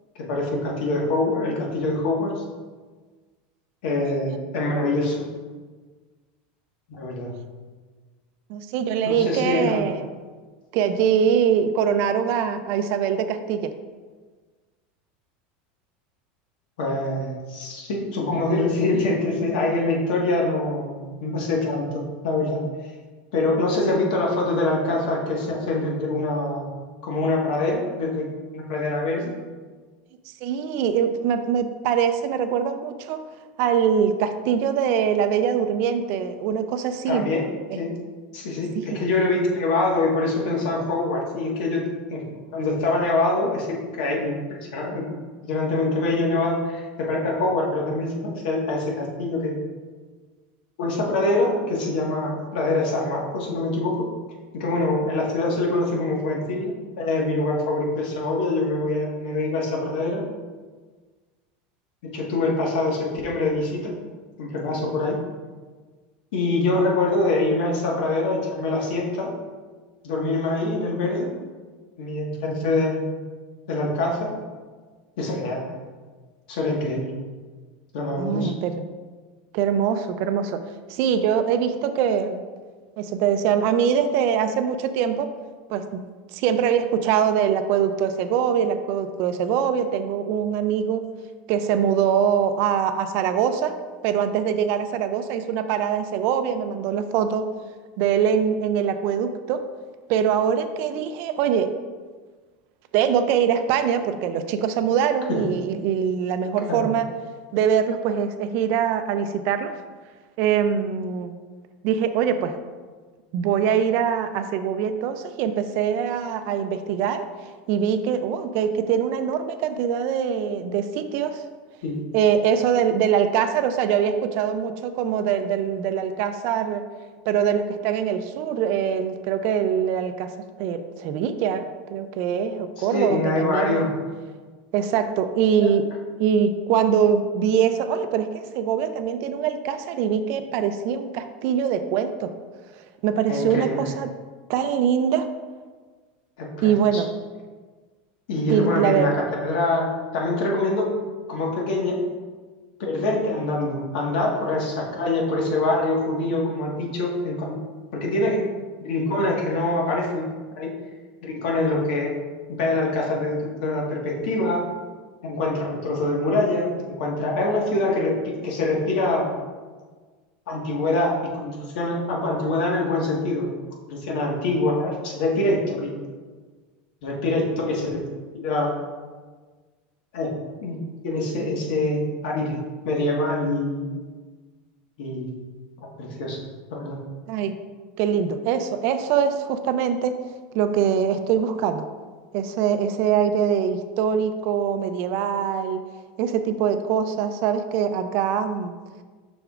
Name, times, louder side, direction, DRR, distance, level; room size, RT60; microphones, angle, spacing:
voice 1, 0.2-2.4 3.8-5.2 6.9-7.3 9.0-9.8 16.8-22.6 23.3-26.7 27.0-29.3 37.1-37.4 37.7-37.9 38.3-41.8 42.1-42.2 42.5-45.0 45.4-49.6 50.8-54.1 54.5-60.2 62.1-63.9 64.4-65.2 66.3-69.3 70.0-71.3 72.0-73.1 73.7-74.3 75.2-75.8 76.5-77.1 77.9-78.5 105.3-105.4 106.7-106.9 121.8-122.0 132.8-133.9 135.6-135.7 143.3-143.9 146.4-147.0 148.3-150.9 151.3-152.0 152.8-157.6 157.9-158.4 158.8-160.3 160.6-160.7 161.2-162.1 162.5-164.6 165.2-169.3 170.5-173.5 173.9-175.9 177.0-178.0 178.3-178.7 180.1-180.3 180.6-180.8 181.0-182.6 182.8-183.9 185.0-185.3 186.0-186.4 186.7-187.0, left 2 dB, 75° left, -2 dB, 1.5 m, -24 dB
voice 2, 8.5-10.1 10.7-13.7 30.4-33.2 33.6-37.3 38.7-39.0 78.2-78.9 79.5-80.6 80.9-82.4 83.0-85.3 85.7-86.0 86.3-91.0 91.5-93.7 94.0-97.5 98.0-99.6 100.1-101.7 102.9-107.1 107.5-109.8 110.4-111.3 111.8-112.6 113.3-121.4 122.1-126.8 127.3-130.3 130.6-133.9 134.7-135.8 136.2-142.3 142.8-144.1 144.5-145.3 146.6-147.1 148.5-149.1 187.3-187.5 188.0-190.1 190.5-191.8 192.3-195.8 196.2-198.7, right 8 dB, 50° right, 9 dB, 0.4 m, -23 dB
6.6 x 6.1 x 2.5 m, 1.4 s
supercardioid pair, 155°, 5 cm